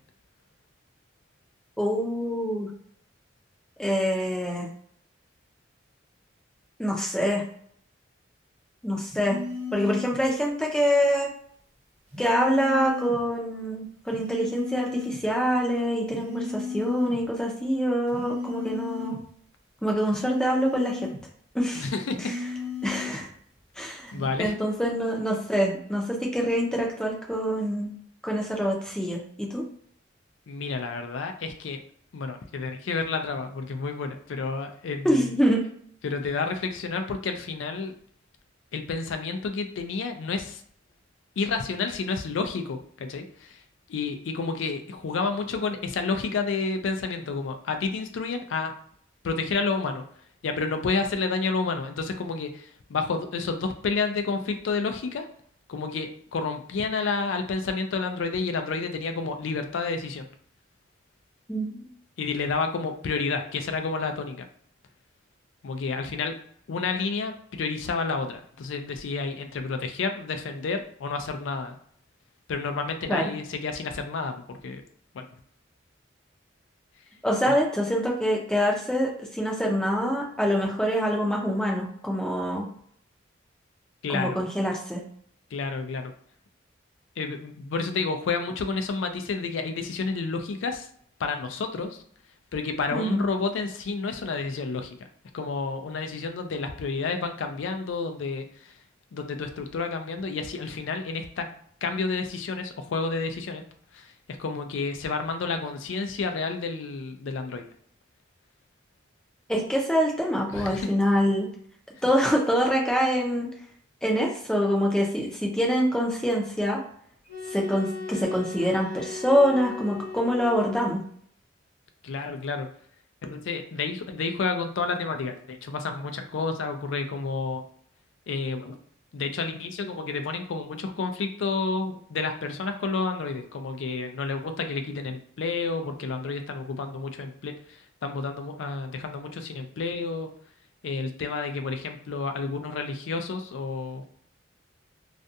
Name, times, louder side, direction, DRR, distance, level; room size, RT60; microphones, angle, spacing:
voice 1, 1.8-2.7 3.8-4.7 6.8-7.4 8.8-9.4 9.7-11.3 12.2-19.2 19.8-21.1 21.5-21.9 22.2-22.3 22.8-23.3 23.8-24.1 24.4-27.9 28.2-29.6 35.0-35.6 61.5-61.9 73.1-73.3 77.2-82.7 84.1-85.0 92.9-93.2 109.5-111.5 112.0-113.5 114.0-116.8 117.5-121.0, equal, 5° left, -1 dB, 0.5 m, -25 dB
sound 1, 9.1-10.3 12.1-13.3 14.1-15.3 16.1-17.3 18.1-19.3 20.1-21.3 22.1-23.3 24.1-24.4, left 5 dB, 30° right, 0.8 m, -35 dB
voice 2, 21.8-22.3 24.1-24.5 30.5-31.8 32.1-35.3 36.0-37.9 38.7-40.6 41.4-43.6 43.9-48.7 49.2-50.0 50.4-55.3 55.7-60.3 62.2-64.4 65.6-66.4 66.7-71.8 72.5-74.8 75.1-75.3 77.5-77.6 84.0-84.4 85.5-86.1 87.2-90.9 91.2-92.0 92.5-95.0 95.3-98.7 99.1-101.5 101.8-103.6 103.9-104.1 104.4-107.7 110.5-110.9 122.0-122.7 123.2-127.6 128.3-128.8 129.1-140.3 140.8-144.1, left 4 dB, 80° left, 6 dB, 0.4 m, -30 dB
sound 2, 117.3-121.2, left 4 dB, 45° left, 0.9 m, -37 dB
2.4 x 2.2 x 2.6 m, 0.62 s
head